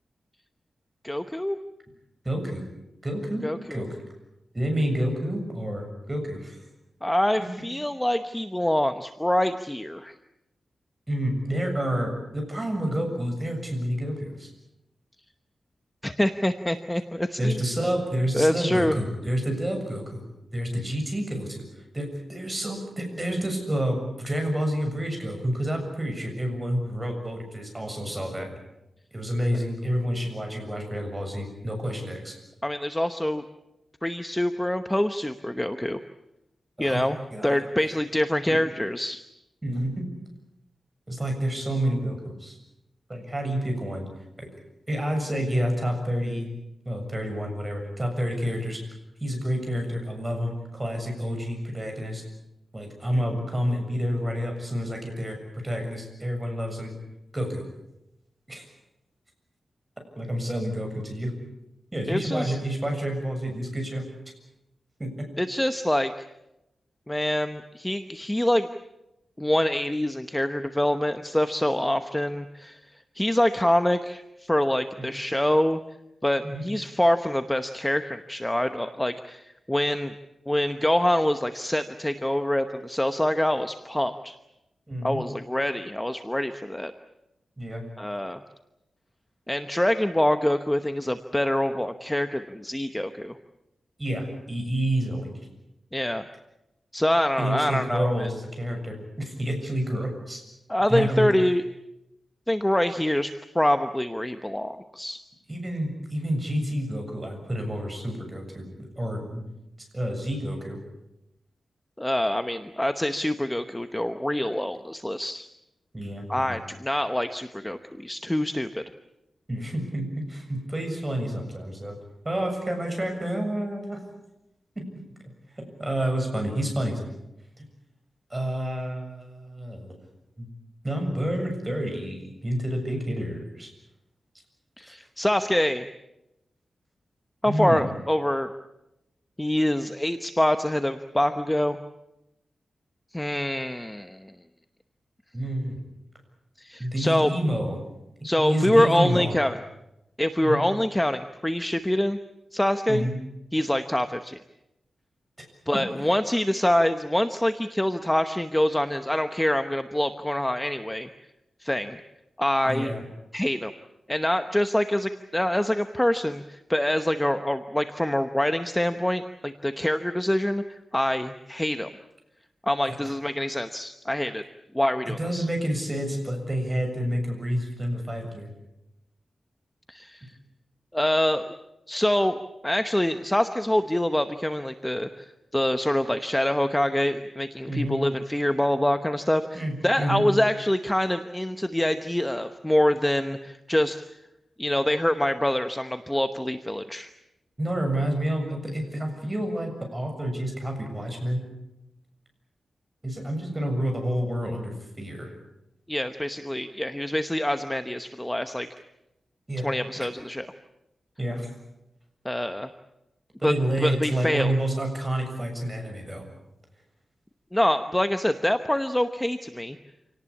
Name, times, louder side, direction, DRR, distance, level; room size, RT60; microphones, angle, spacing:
voice 1, 1.0-1.6 3.4-3.8 7.0-10.1 16.0-17.6 18.3-19.0 32.6-33.4 34.0-36.0 36.8-37.2 37.4-39.2 62.1-62.6 65.4-66.1 67.1-68.7 69.4-72.8 73.1-75.8 76.2-80.1 80.5-84.4 85.0-86.9 88.0-88.4 89.5-93.4 95.9-96.2 96.9-98.3 100.7-101.6 102.5-105.2 112.0-115.5 116.3-118.7 134.8-135.9 137.4-138.5 139.4-141.8 143.1-144.3 146.6-147.3 148.2-149.6 150.2-152.2 152.5-153.1 153.5-154.4 155.7-161.1 161.6-162.0 162.4-162.9 163.3-163.7 164.1-171.9 172.7-174.4 174.7-175.5 179.9-180.3 180.9-181.5 181.9-182.4 182.6-185.2 185.5-194.0 194.6-197.1 205.9-208.7 209.6-210.5 212.2-212.7 213.4-214.5 217.5-219.8, left 1 dB, 10° left, 8 dB, 0.9 m, -25 dB
voice 2, 2.2-2.6 3.0-4.0 4.5-6.6 7.4-7.5 11.1-14.5 17.4-20.2 20.5-21.7 21.9-28.6 29.1-32.3 36.8-37.0 37.3-37.9 38.5-38.6 39.6-40.0 41.1-42.6 43.1-44.1 44.4-44.5 44.9-46.5 46.9-48.8 49.2-52.2 52.7-56.9 57.3-57.6 58.5-58.7 60.2-61.3 61.9-64.0 65.0-65.3 75.0-75.1 76.4-76.7 84.9-85.2 87.6-87.8 94.0-95.4 97.4-100.4 100.9-101.3 105.5-109.5 109.9-110.8 115.9-116.6 119.5-122.0 122.2-124.0 124.8-124.9 125.6-127.0 127.6-127.7 128.3-129.9 130.4-130.5 130.8-133.7 137.4-137.8 145.3-145.8 146.8-147.8 148.4-149.3 150.4-150.6 152.9-153.2 162.7-163.0 172.9-173.0 175.1-178.5 187.6-188.0 189.5-190.3 197.6-201.4 203.0-205.3 209.5-209.7 211.2-211.5 213.4-216.2, equal, 20° right, 3 dB, 7.1 m, -29 dB
27.5 x 18.5 x 8.6 m, 0.90 s
wide cardioid pair, 120°, 0 cm